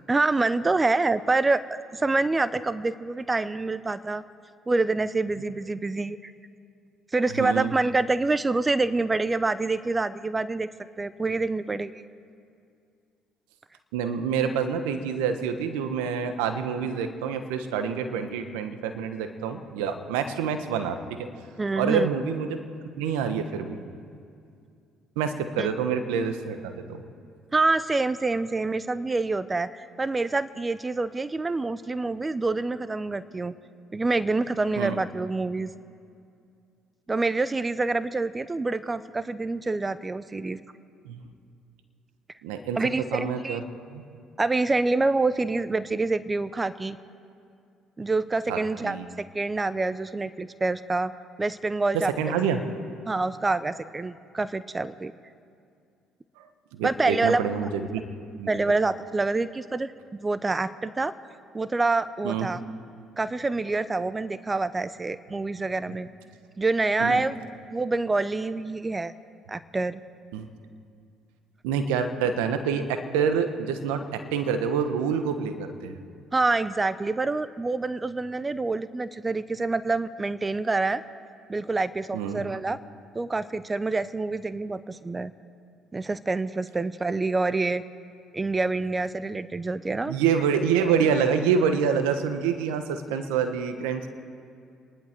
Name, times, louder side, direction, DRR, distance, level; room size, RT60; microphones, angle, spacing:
voice 1, 0.1-4.2 4.7-6.3 7.1-10.7 11.0-12.0 21.6-22.1 25.6-25.7 27.5-33.5 33.9-35.7 37.1-40.6 42.8-43.6 44.4-47.0 48.0-51.1 51.4-52.1 53.1-55.1 56.8-57.4 58.5-59.9 60.2-61.1 61.5-62.6 63.2-66.1 66.6-67.3 67.7-69.1 69.5-70.0 76.3-81.0 81.5-82.8 83.1-85.3 85.9-87.8 88.3-90.1, right 3 dB, 25° right, 15 dB, 0.7 m, -26 dB
voice 2, 7.3-7.7 13.9-21.3 21.8-22.6 23.0-23.8 25.2-27.0 34.8-35.0 41.0-41.2 42.4-42.8 43.1-43.6 43.9-44.0 48.5-49.0 51.9-52.6 56.4-58.0 58.4-58.5 62.2-62.5 67.0-67.2 70.3-70.5 71.6-76.0 82.1-82.4 90.1-94.1, right 7 dB, 85° right, 8 dB, 1.2 m, -27 dB
28.0 x 11.5 x 4.6 m, 2.4 s
hypercardioid pair, 60°, 0 cm